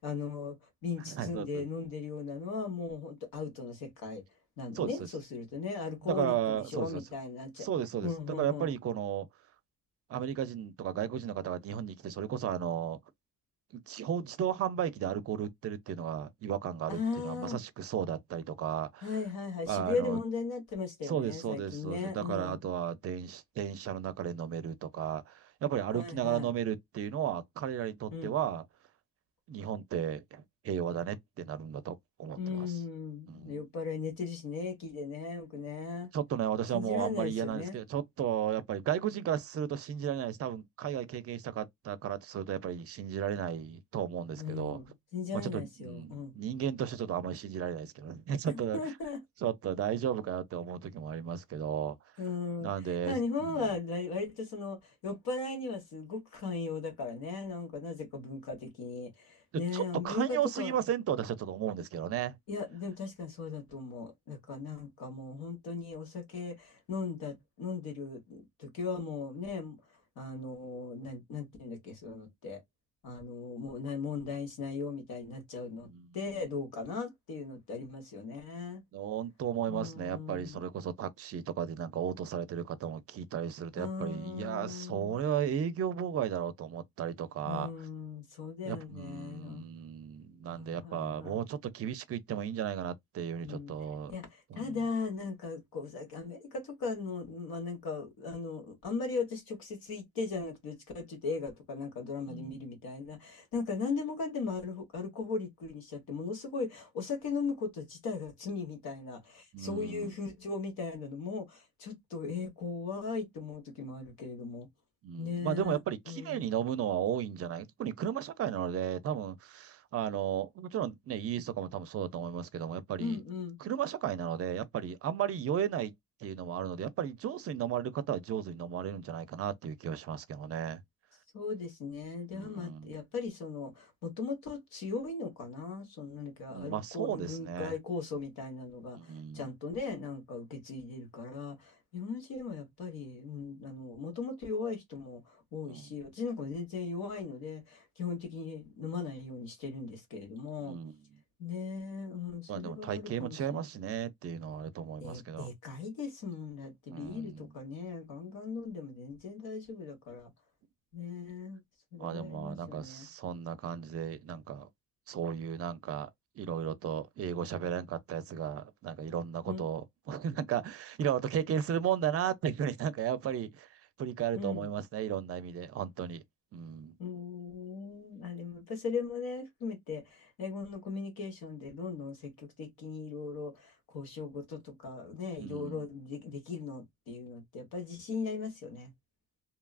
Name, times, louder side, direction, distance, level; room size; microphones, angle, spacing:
voice 1, 0.0-4.2 4.6-7.7 8.0-8.8 16.9-17.6 19.0-22.6 25.9-26.5 28.1-28.3 32.4-36.1 36.7-37.8 44.4-46.3 48.5-49.2 52.2-52.7 53.1-60.7 62.5-69.8 70.2-72.6 73.0-78.8 79.7-80.6 83.8-85.2 87.4-89.7 90.5-91.4 93.4-93.7 94.1-114.7 115.2-115.8 116.1-116.4 123.0-123.6 131.3-139.0 139.3-150.8 151.4-153.6 155.0-160.3 160.9-161.6 161.9-163.1 169.5-169.7 174.3-174.7 177.0-188.9, left 4 dB, 75° left, 1.4 m, -38 dB
voice 2, 1.1-1.6 4.7-5.1 6.0-7.0 7.6-8.1 8.4-9.3 10.1-13.0 13.7-19.0 19.7-20.2 21.1-28.6 29.5-32.7 33.3-33.6 36.1-44.8 45.5-48.8 49.4-52.0 52.6-53.2 53.4-53.7 59.7-62.4 75.8-76.1 78.9-87.7 88.6-94.1 94.5-94.7 102.3-102.6 109.5-110.1 115.0-123.2 123.6-125.9 126.2-130.8 132.3-132.9 136.5-137.7 138.9-139.5 145.7-145.9 150.6-150.9 152.5-155.5 156.9-157.5 162.0-164.7 165.1-166.1 166.4-173.7 174.0-176.2 176.5-176.9 185.4-185.9, right 9 dB, 40° right, 0.5 m, -34 dB
2.8 x 2.3 x 2.3 m
cardioid pair, 140°, 36 cm